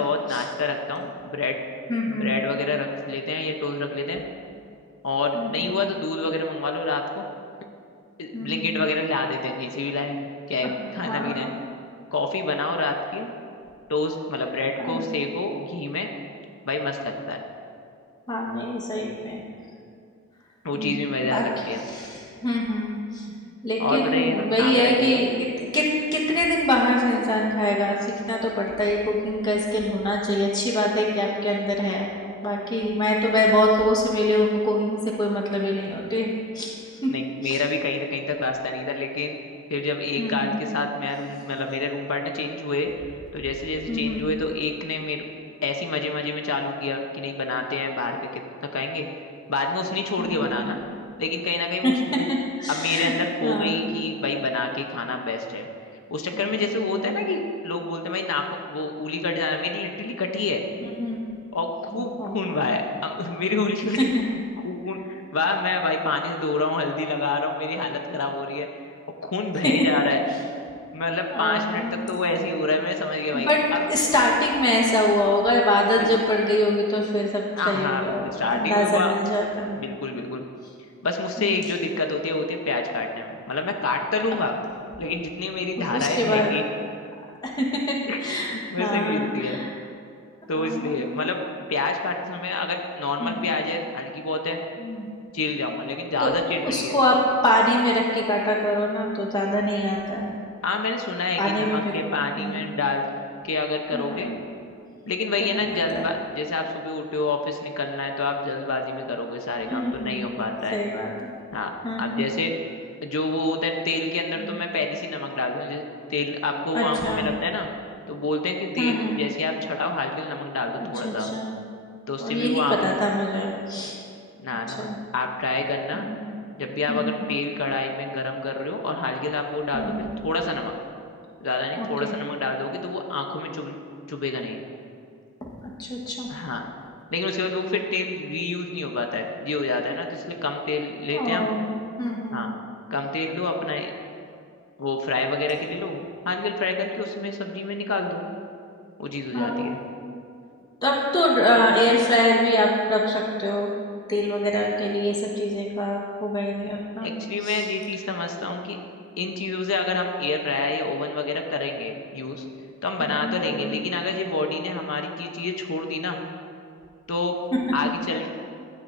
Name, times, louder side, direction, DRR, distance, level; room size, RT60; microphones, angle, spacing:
voice 1, 0.0-1.6 2.1-4.2 5.0-7.2 8.2-10.2 10.5-11.5 12.1-13.4 13.9-16.1 16.7-17.4 20.6-21.8 23.8-25.2 37.1-39.4 39.7-42.9 43.3-45.2 45.6-48.4 48.7-49.1 49.5-50.8 51.2-52.3 52.7-55.7 56.1-60.6 61.5-64.1 64.6-68.7 69.2-70.2 70.9-73.9 76.0-76.1 77.5-78.0 78.3-79.1 79.7-80.4 81.0-84.5 85.0-86.6 88.1-88.2 88.7-89.6 90.5-91.4 91.7-94.6 95.3-97.0 100.6-103.1 103.4-104.3 105.1-110.8 111.5-111.7 112.0-112.5 113.0-115.8 116.1-117.7 118.1-121.3 122.1-122.9 124.4-126.1 126.6-130.7 131.4-133.8 134.1-134.6 136.3-136.6 137.1-141.5 142.3-142.5 142.9-143.9 144.8-148.2 149.0-149.8 157.0-158.8 159.2-162.4 162.8-166.2 167.1-167.4 167.7-168.3, left 3 dB, 80° left, 4 dB, 0.8 m, -27 dB
voice 2, 1.9-2.3 5.3-5.7 8.3-8.8 10.6-10.7 11.1-11.6 14.8-15.1 18.3-19.4 20.7-21.0 21.2-21.4 21.9-23.3 23.6-32.0 32.4-37.1 37.4-37.6 40.2-40.8 43.9-44.3 50.2-50.7 51.8-51.9 52.3-53.1 53.4-53.9 56.3-57.1 61.0-61.3 61.9-62.7 64.0-64.2 69.6-69.7 71.3-72.2 73.3-73.6 73.9-79.8 81.4-81.6 85.8-86.5 87.4-89.7 90.5-91.3 93.2-93.4 94.8-95.1 96.2-96.3 96.6-97.2 97.4-100.3 101.4-102.1 102.4-102.7 103.9-104.3 105.4-106.0 109.7-110.4 110.7-111.1 111.8-112.3 114.4-114.6 116.7-117.3 118.8-119.2 120.8-121.6 122.2-124.0 124.8-125.0 125.9-126.3 126.9-127.2 129.7-130.1 131.8-132.1 135.4-136.3 141.0-142.4 149.3-149.8 150.8-153.7 154.1-157.1 157.4-157.6 163.2-163.8, left 1 dB, 20° left, -1 dB, 1.3 m, -24 dB
15.5 x 12.0 x 2.7 m, 2.3 s
head